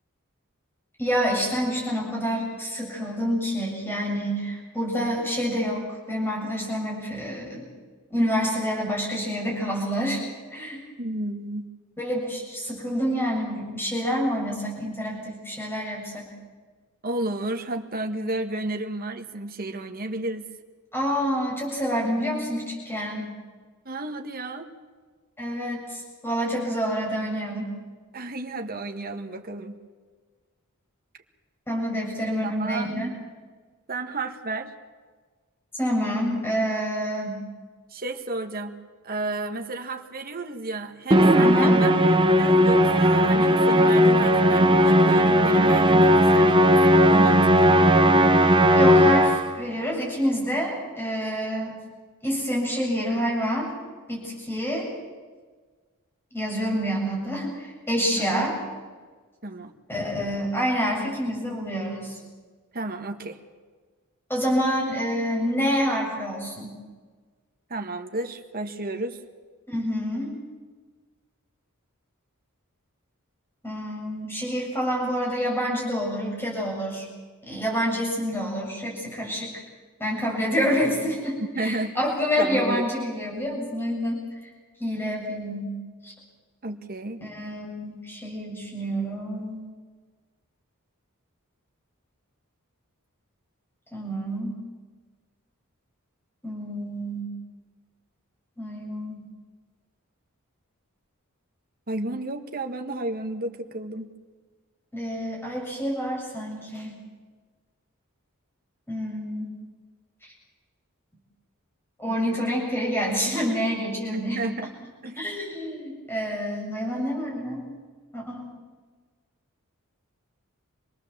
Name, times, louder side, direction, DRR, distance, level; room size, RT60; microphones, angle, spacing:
voice 1, 1.0-5.8 6.1-7.7 8.1-10.2 10.5-10.8 12.0-16.3 20.9-23.3 25.4-27.8 31.7-33.1 35.8-37.4 41.4-41.8 48.7-51.8 52.2-53.7 54.1-54.9 56.3-58.5 59.9-62.2 64.3-66.7 69.7-70.3 73.6-77.1 77.4-79.6 80.0-84.2 84.8-85.8 86.0-86.1 87.2-89.6 93.9-94.6 96.4-97.3 98.6-99.2 104.9-107.0 108.9-109.5 112.0-114.4 115.2-117.7 118.1-118.5, equal, 10° left, -2 dB, 7.7 m, -27 dB
voice 2, 11.0-11.7 17.0-20.5 23.9-24.7 28.1-29.8 32.4-33.2 33.9-34.7 37.9-38.8 39.0-47.9 58.2-58.5 59.4-59.7 62.7-63.4 67.7-69.2 81.5-82.0 82.4-82.9 86.6-87.2 101.9-104.1 114.0-114.7 115.0-115.2, right 2 dB, 45° right, 5 dB, 1.7 m, -32 dB
Musical instrument, 41.1-49.6, equal, 25° right, 1.0 m, -17 dB
26.0 x 19.5 x 7.5 m, 1.4 s
head